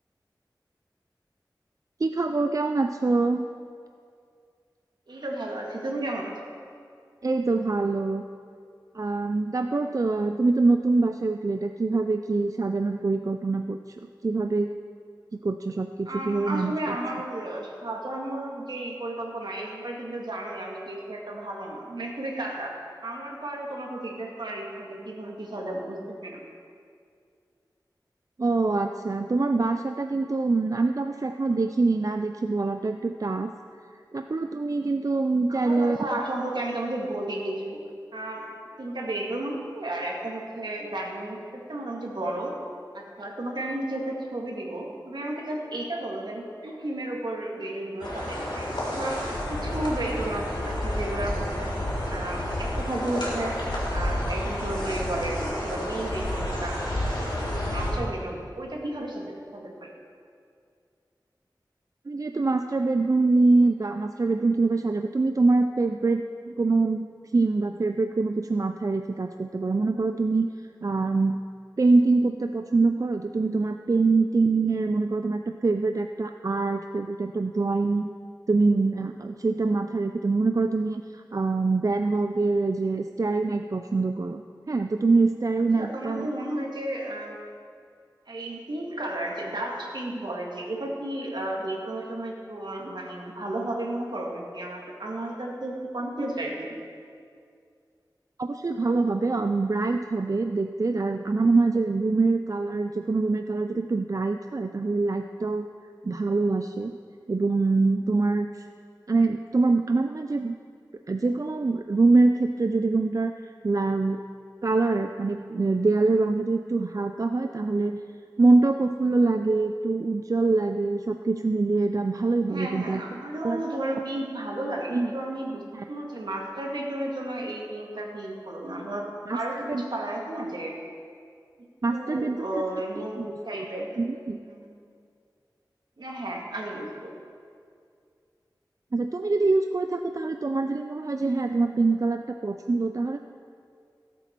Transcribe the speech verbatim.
কি খবর? কেমন আছো? এই তো ভালো আছি। তুমি কেমন আছো? এই তো ভালো। আম, তারপর তো তুমি তো নতুন বাসায় উঠলে, এটা কিভাবে কি সাজানোর পরিকল্পনা করছো? কিভাবে কি করছো, সবকিছু আম, কিভাবে ম্যানেজ আসলে করছো? আমার সাজানোর যে পরিকল্পনা এই ব্যাপারে কিন্তু জানোই আমি কি খুব একটা ভালো না, মানে খুবই কাঁচা। আমার তো আরো তোমাকে জিজ্ঞেস করার ইচ্ছা যে কিভাবে কি সাজাবো বুঝতেছি না। ও আচ্ছা, তোমার বাসাটা কিন্তু উম, আমি তো অবশ্য এখনো দেখিনি, না দেখে বলাটা একটু টাফ। তারপরে তুমি কিন্তু উম, আমার চাইলে। বাসা সম্পর্কে আমি তোমাকে বলি কিছু। আহ তিনটা বেডরুম আছে আর একটা হচ্ছে ডাইনিং স্পেসটা মোটামুটি বড়। আচ্ছা, তোমাকে আমি হচ্ছে একটা ছবি দিব। তুমি আমাকে জাস্ট এইটা বলো যে আমি কি থিমের উপর বেডরুম গুলো সাজাবো। ধরো, কিছু বেডরুম আছে যেগুলো আহ একটা থাকবে হচ্ছে আহ একদম পুরো ইয়ে বলে মেইন বেডরুম যেটা মাস্টার বেডরুম, ওইটা কিভাবে সাজাতে সাজাতে পারি? তুমি যেহেতু মাস্টার বেডরুম নিয়ে, মাস্টার বেডরুম কিভাবে সাজাবে, তুমি তোমার ফেভারিট কোনো থিম বা ফেভারিট কোনো কিছু মাথায় রেখে কাজ করতে পারো। মনে করো তুমি পেন্টিং করতে পছন্দ করো, তো তুমি তোমার পেন্টিং এর, মনে করো তোমার একটা ফেভারিট একটা আর্ট, ফেভারিট একটা ড্রয়িং, তুমি আহ, সেইটা মাথায় রেখে, তুমি মনে করো তুমি ভ্যান গগের যে স্টারি নাইট পছন্দ করো। হ্যাঁ, তো তুমি স্টারি আচ্ছা, নাইটটা। তোমার কি মনে হয় যে এই পিঙ্ক কালার যে ডাস্ট পিঙ্ক বলে যে এটা কি বেডরুমের জন্য একটু আহ, মানে ভালো হবে মনে করো নাকি? আমার আমি এটাতে একটু কনফিউজ আর কি। অবশ্যই ভালো হবে, ব্রাইট হবে দেখতে। আর আমার মনে হয় যে রুমের কালার, যে কোনো রুমের কালার যদি একটু ব্রাইট হয় তাহলে লাইটটাও ভালো আসে। এবং তোমার মানে তোমার আমার মনে হয় যে যে কোনো রুমের ক্ষেত্রে যদি রুমটার কালার মানে আহ, দেয়ালের রংটা যদি একটু হালকা হয় তাহলে মনটাও প্রফুল্ল লাগে, একটু উজ্জ্বল লাগে, সবকিছু মিলিয়ে এটা ভালোই হবে। হ্যাঁ কিন্তু হ্যাঁ, একটা আমারও কালার হচ্ছে তোমার পিঙ্ক ভালো লাগে, কিন্তু আমি বুঝতেছি না যে মাস্টার বেডরুমের জন্য এই পিঙ্কটা কি ভালো না। ধরো, আরো মাস্টার তো বেড কিছু কালার আছে না যে একটু মাস্টার বেডরুমে আসলে কি নিউড ইউজ করবে টাইপের। তুমি? হ্যাঁ, আমি ইউজ করি। আচ্ছা, তুমি যদি ইউজ করে থাকো তাহলে তোমার যদি মনে হয় যে হ্যাঁ তোমার পিঙ্ক কালারটা পছন্দ, তাহলে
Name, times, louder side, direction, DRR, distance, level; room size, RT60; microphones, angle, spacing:
voice 1, 2.0-3.5 7.2-8.2 8.9-14.8 15.4-17.0 28.4-33.5 34.1-36.0 62.1-67.1 67.3-70.5 70.8-71.4 71.8-78.1 78.5-84.4 84.7-86.3 98.4-105.7 106.0-107.0 107.3-108.7 109.1-110.6 111.1-114.2 114.6-118.0 118.4-123.0 123.4-123.6 124.9-125.1 125.7-125.9 129.3-129.8 131.8-132.6 133.0-133.4 134.0-134.4 138.9-143.2, right 3 dB, 45° right, 7 dB, 0.4 m, -24 dB
voice 2, 5.1-6.3 16.1-22.8 23.0-26.4 35.5-37.8 38.1-38.5 38.8-42.6 42.9-51.7 52.1-53.6 53.9-56.8 57.5-59.9 85.8-87.4 88.3-96.8 122.5-130.7 131.9-134.0 134.5-134.7 136.0-137.1, right 1 dB, 70° right, -1 dB, 2.1 m, -33 dB
sound 1, 48.0-57.9, left 1 dB, 85° left, 3.5 m, -30 dB
17.5 x 8.2 x 4.5 m, 2.3 s
wide cardioid pair, 60°, 8 cm